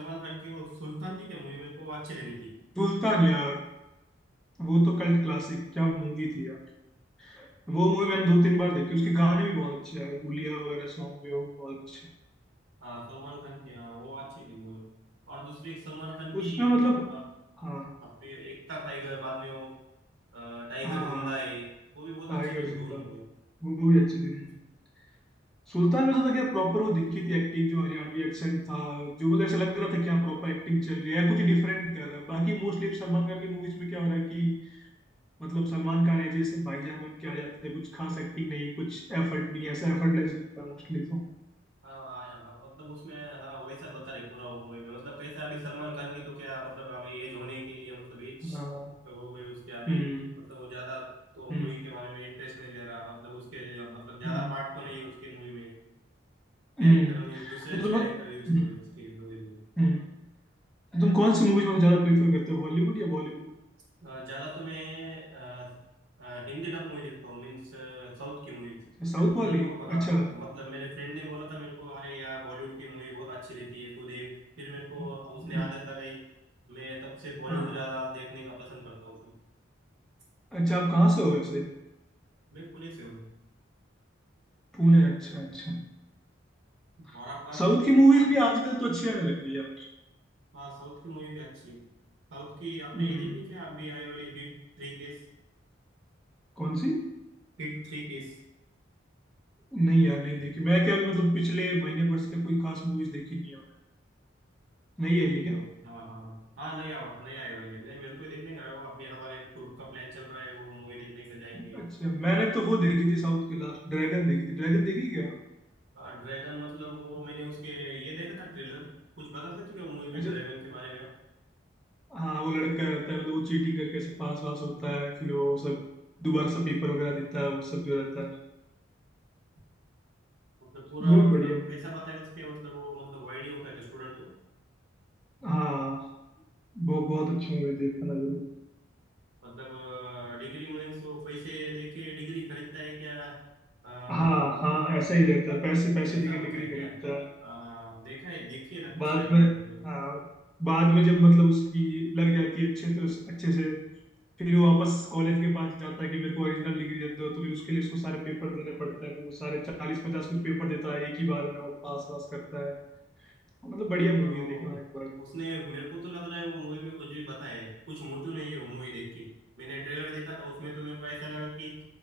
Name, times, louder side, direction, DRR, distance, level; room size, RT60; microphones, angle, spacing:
voice 1, 0.0-2.6 12.8-14.8 15.3-17.3 18.0-19.7 20.3-23.3 41.8-48.6 49.0-50.1 50.4-55.7 56.8-59.6 64.0-65.8 66.2-68.8 69.4-76.2 76.7-79.3 82.5-83.3 87.1-87.8 90.5-91.8 92.3-95.3 97.6-98.4 105.2-111.8 115.9-121.1 130.7-134.3 139.4-143.4 143.8-144.7 146.0-147.0 147.4-149.8 164.2-164.8 165.2-171.8, right 1 dB, 85° right, -3 dB, 0.6 m, -40 dB
voice 2, 2.8-3.6 4.6-6.6 7.2-12.0 16.3-17.0 17.6-17.9 20.8-21.3 22.3-23.1 23.6-24.5 25.7-34.5 35.4-41.2 48.4-48.9 49.9-50.3 51.5-51.8 54.3-54.5 56.8-58.0 58.5-58.7 59.8-60.0 60.9-63.5 69.0-70.3 75.0-75.1 75.4-75.7 77.5-77.8 80.5-81.6 84.7-85.8 87.5-89.9 92.9-93.4 96.6-97.1 99.7-103.6 105.0-105.6 111.5-115.3 120.1-120.4 122.1-125.8 126.2-128.3 131.0-131.8 135.4-136.0 136.7-138.4 144.1-147.2 148.9-149.5 149.8-150.3 150.6-153.8 154.4-162.7 163.6-165.2, right 1 dB, 5° left, -3 dB, 0.4 m, -27 dB
2.5 x 2.1 x 3.2 m, 0.92 s
head